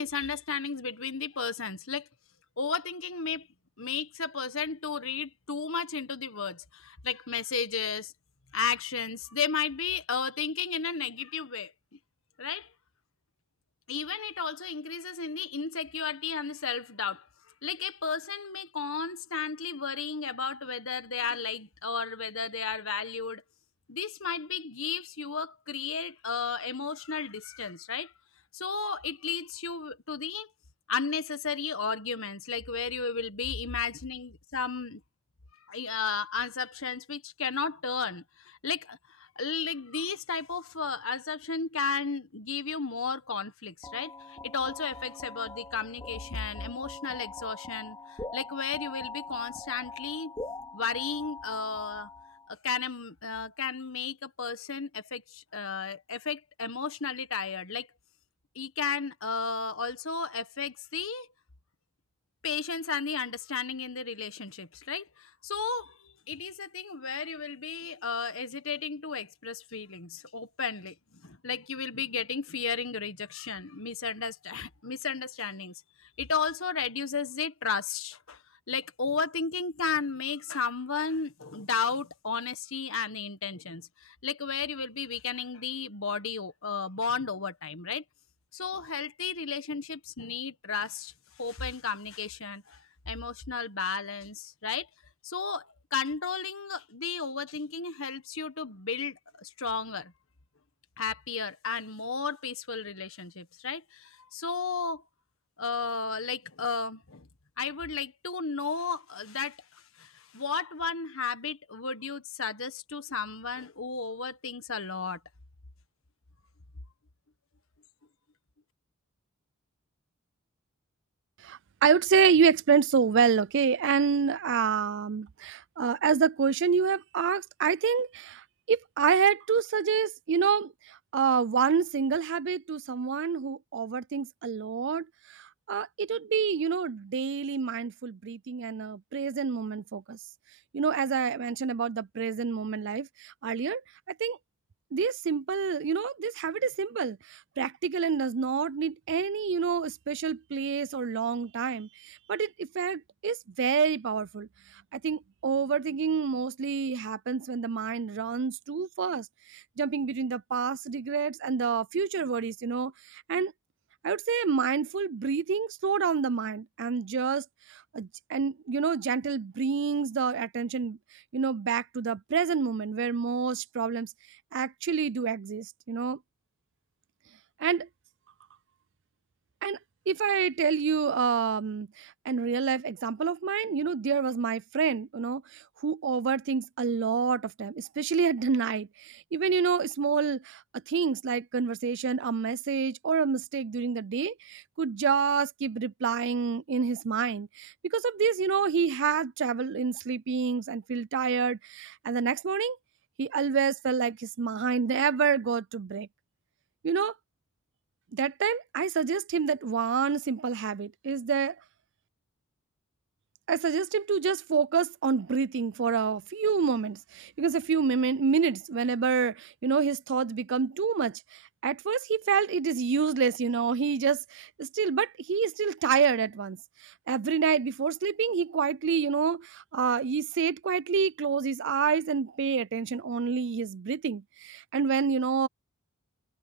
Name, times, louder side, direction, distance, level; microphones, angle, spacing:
voice 1, 0.0-2.1 2.6-3.5 3.8-8.1 8.5-11.7 12.4-12.7 13.9-17.3 17.6-23.4 23.9-28.1 28.5-30.5 30.9-35.0 35.7-50.3 50.7-52.1 52.5-57.9 58.5-61.3 62.4-75.7 76.0-78.4 78.7-88.0 88.5-94.9 95.2-100.1 101.0-105.0 105.6-107.3 107.6-115.2, left 5 dB, 65° left, 1.5 m, -33 dB
sound 1, 43.8-52.5, left 3 dB, 15° left, 3.3 m, -43 dB
voice 2, 121.4-140.2 140.7-143.8 144.2-144.4 144.9-154.5 154.9-163.5 164.0-171.0 171.3-174.1 174.5-176.2 177.6-177.9 179.6-179.8 180.1-190.6 190.9-202.8 203.2-206.1 206.8-207.1 208.1-211.6 213.5-226.6 226.8-235.5, right 6 dB, 55° right, 0.4 m, -28 dB
head